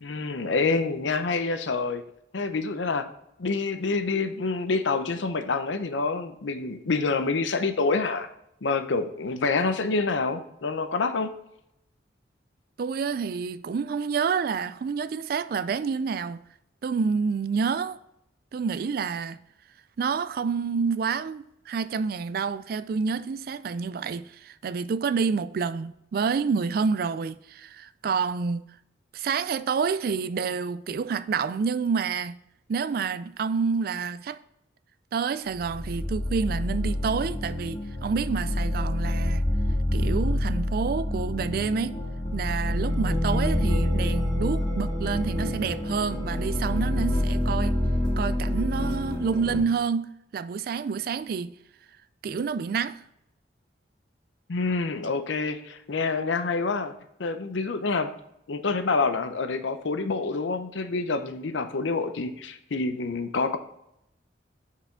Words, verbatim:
Ừm, ê, nghe hay nha trời. Thế ví dụ như là đi đi đi ừm, đi tàu trên sông Bạch Đằng ấy thì nó bình bình thường là mình đi sẽ đi tối hả? Mà kiểu vé nó sẽ như nào? Nó nó có đắt không? Tôi á thì cũng không nhớ là không nhớ chính xác là vé như thế nào. Tôi nhớ tôi nghĩ là nó không quá hai trăm ngàn đâu, theo tôi nhớ chính xác là như vậy. Tại vì tôi có đi một lần với người thân rồi. Còn sáng hay tối thì đều kiểu hoạt động, nhưng mà nếu mà ông là khách tới Sài Gòn thì tôi khuyên là nên đi tối. Tại vì ông biết mà, Sài Gòn là kiểu thành phố của về đêm ấy, là lúc mà tối thì đèn đuốc bật lên thì nó sẽ đẹp hơn, và đi sau nó nó sẽ coi coi cảnh nó lung linh hơn là buổi sáng. Buổi sáng thì kiểu nó bị nắng. Ừm, ok, nghe nghe hay quá. Thế ví dụ như là tôi thấy bà bảo là ở đấy có phố đi bộ đúng không? Thế bây giờ mình đi vào phố đi bộ thì thì có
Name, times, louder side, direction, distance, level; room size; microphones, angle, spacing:
voice 1, 0.0-2.0 2.3-3.1 3.4-8.3 8.6-11.3 54.5-56.9 57.2-58.1 58.5-63.6, left 4 dB, 80° left, 0.7 m, -27 dB
voice 2, 12.8-16.4 16.8-18.0 18.5-19.4 20.0-28.7 29.1-32.4 32.7-34.4 35.1-39.4 39.9-42.0 42.3-47.8 48.2-51.5 52.2-53.0, right 5 dB, 50° right, 0.3 m, -28 dB
sound 1, 35.5-49.6, left 1 dB, 25° left, 2.0 m, -27 dB
5.6 x 4.9 x 3.7 m
head